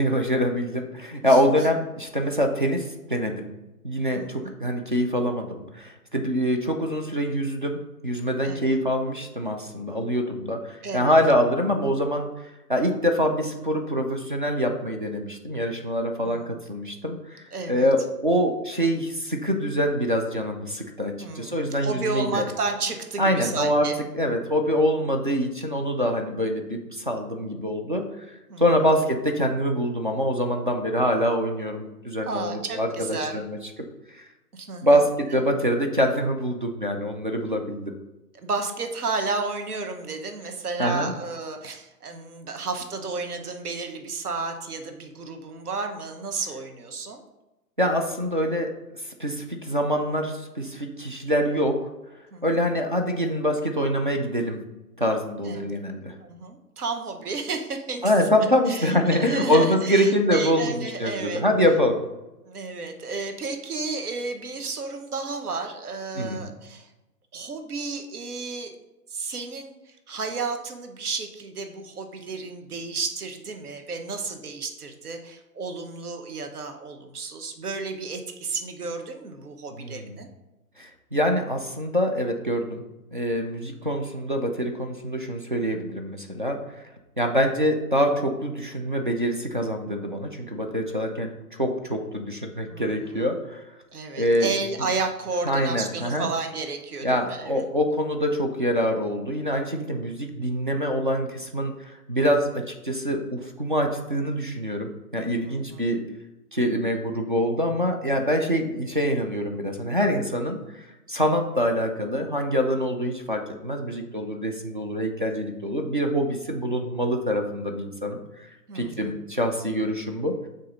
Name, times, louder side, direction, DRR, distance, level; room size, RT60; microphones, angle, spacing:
voice 1, 0.0-3.5 3.8-12.3 12.7-22.4 23.2-23.9 24.1-33.6 34.1-34.2 34.8-37.9 40.8-41.1 47.8-48.7 49.1-51.8 52.4-54.6 55.0-56.1 58.0-62.0 66.1-66.5 79.8-80.2 80.8-82.8 83.1-86.6 87.2-93.6 94.2-94.5 95.5-96.3 97.0-106.0 106.5-118.5 118.7-120.3, equal, 35° right, 4 dB, 0.4 m, -25 dB
voice 2, 4.1-4.5 8.4-8.7 10.8-11.1 16.2-16.5 17.5-17.9 21.2-24.0 28.5-28.6 32.3-33.4 34.5-35.4 38.3-47.2 52.3-52.4 55.4-55.7 56.2-58.1 58.7-61.4 62.4-66.9 67.3-68.7 69.1-80.3 92.6-93.3 93.9-97.6 105.4-105.9 118.7-119.1, right 4 dB, 65° right, 6 dB, 1.1 m, -32 dB
7.2 x 2.8 x 5.0 m, 1.0 s
hypercardioid pair, 155°, 47 cm